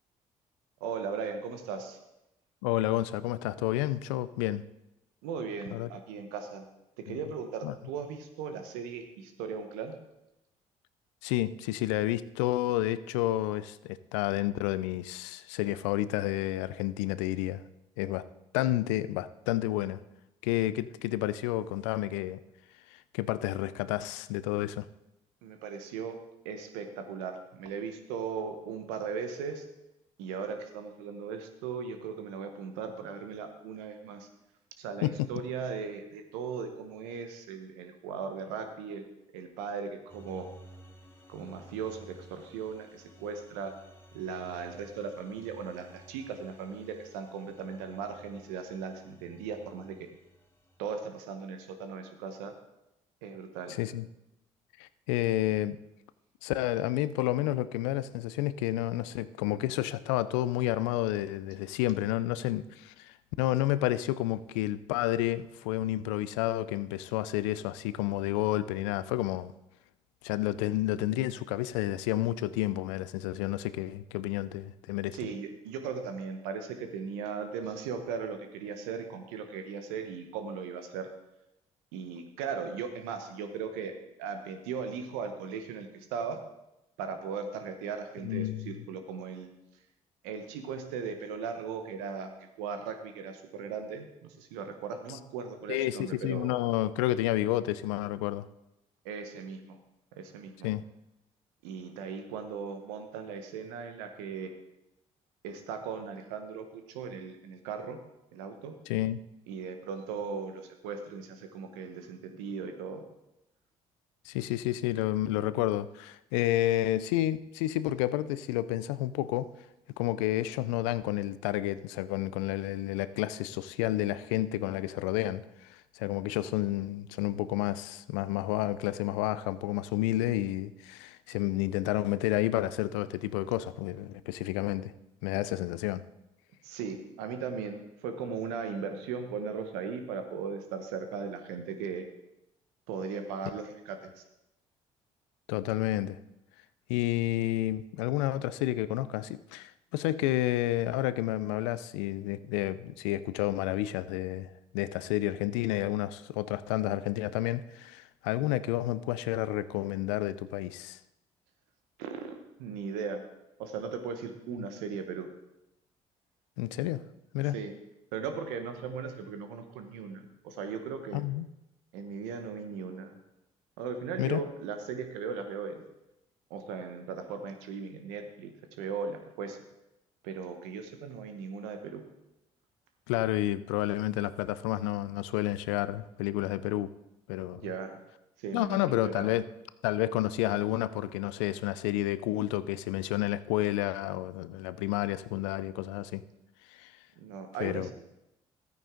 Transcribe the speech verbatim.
Hola Brian, ¿cómo estás? Hola Gonza, ¿cómo estás? ¿Todo bien? Yo bien, Muy la bien, verdad. aquí en casa. Te quería Mm, preguntar, ¿tú Bueno. has visto la serie Historia de un clan? Sí, sí, sí, la he visto. De hecho, es- está dentro de mis series favoritas de Argentina, te diría. Es bastante, bastante buena. ¿Qué, qué- qué te pareció? Contame qué, qué partes rescatás de todo eso. Me pareció espectacular. Me la he visto un par de veces y ahora que estamos hablando de esto, yo creo que me la voy a apuntar para vérmela una vez más. O sea, la historia de, de todo, de cómo es el, el jugador de rugby, el, el padre que es como como mafioso que extorsiona, que secuestra la, el resto de la familia, bueno, la- las chicas de la familia que están completamente al margen y se hacen las desentendidas por más de que todo está pasando en el sótano de su casa, es brutal. Sí, sí. Eh, o sea, a mí por lo menos lo que me da la sensación es que no, no sé, como que eso ya estaba todo muy armado de- desde siempre, ¿no? No sé. No, no me pareció como que el padre fue un improvisado que empezó a hacer eso así como de golpe ni nada. Fue como, ya lo, ten- lo tendría en su cabeza desde hacía mucho tiempo, me da la sensación. No sé qué, qué opinión te, te merece. Sí, yo, yo creo que también parece que tenía demasiado claro lo que quería hacer y con quién lo quería hacer y cómo lo iba a hacer. Y claro, yo, es más, yo creo que ah, metió al hijo al colegio en el que estaba para poder targetear a gente de su Mm. círculo, como el, el chico este de pelo largo que era que jugaba rugby, que era súper grande, no sé si lo recuerdas, no me acuerdo cuál era su Sí, sí, nombre, sí, sí. pero Uno creo que tenía bigote, si mal no recuerdo. ese mismo, ese mismo. Sí. Y de ahí cuando montan la escena en la que está con Alejandro Pucho en el, en el carro, el auto, Sí. y de pronto lo secuestran y se hace como que el desentendido y todo. Sí, sí, sí, sí, lo, lo recuerdo. Eh, sí, sí, sí, porque aparte si lo pensás un poco, es como que ellos no dan con el target, o sea, con, con la, la- la clase social de la gente con la que se rodean. O sea, como que ellos son, son un poco más, más, más baja, clase más baja, un poco más humilde y se intentaron meter ahí para hacer todo este tipo de cosas, porque, específicamente. Me da esa sensación. Sí, a mí también fue como una inversión ponerlos ahí para poder estar cerca de la gente que podría pagar los rescates. Totalmente. ¿Y alguna otra serie que conozcas? Sí. Vos sabés que ahora que me, me hablas y de, de- sí he escuchado maravillas de, de esta serie argentina y algunas otras tantas argentinas también, ¿alguna que vos me puedas llegar a recomendar de tu país? Ni idea. O sea, no te puedo decir una serie de Perú. ¿En serio? Sí, Mira. pero no porque no sean buenas, sino porque no conozco ni una. O sea, yo creo Ah, que en mi vida no vi ni una. Al final mira. yo las series que veo las veo en, o sea, en plataformas de streaming, en Netflix, H B O, la que fuese. Pero que yo sepa no hay ninguna de Perú. Claro, y probablemente en las plataformas no, no suelen llegar películas de Perú, pero... Ya, sí, me No, no, imagino pero que tal no. vez, tal vez conocías algunas porque, no sé, es una serie de culto que se menciona en la escuela o en la primaria, secundaria, cosas así. No, hay una, Pero,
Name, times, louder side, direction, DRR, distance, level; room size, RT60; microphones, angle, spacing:
voice 1, 0.8-2.0 5.2-6.7 7.0-10.0 25.4-26.2 26.4-29.6 30.2-34.3 34.8-39.0 39.3-40.5 41.3-43.7 44.1-50.1 50.8-52.5 53.2-53.8 75.1-81.1 81.9-86.4 87.0-89.5 90.2-96.5 99.0-99.8 100.2-100.7 101.6-104.5 105.4-108.0 108.3-108.7 109.5-113.0 136.6-142.0 142.9-144.2 162.0-163.2 163.6-165.3 167.5-167.7 168.1-171.2 171.9-173.1 173.8-175.8 176.5-178.5 178.8-179.6 180.2-182.0 187.5-188.0 188.4-189.3 197.2-197.9, right 6 dB, 85° right, 7 dB, 1.1 m, -38 dB
voice 2, 2.6-4.6 5.7-5.9 7.1-7.2 7.6-7.7 11.2-17.6 18.0-18.2 18.5-20.0 20.4-22.4 23.1-24.9 35.0-35.3 53.7-54.1 54.8-55.8 56.4-69.5 70.2-75.2 88.2-88.8 95.7-98.4 100.6-100.8 108.9-109.2 114.3-119.5 120.0-134.9 135.2-136.0 145.5-146.2 146.9-161.0 166.6-167.0 167.3-167.6 171.1-171.5 174.2-174.4 183.1-186.9 187.3-187.6 188.5-189.4 189.8-196.2 196.7-196.9 197.6-197.9, left 15 dB, 85° left, 16 dB, 0.4 m, -30 dB
sound 1, 40.1-50.9, right 1 dB, 15° left, 1.8 m, -55 dB
13.0 x 9.2 x 3.8 m, 0.90 s
hypercardioid pair, 60°, 15 cm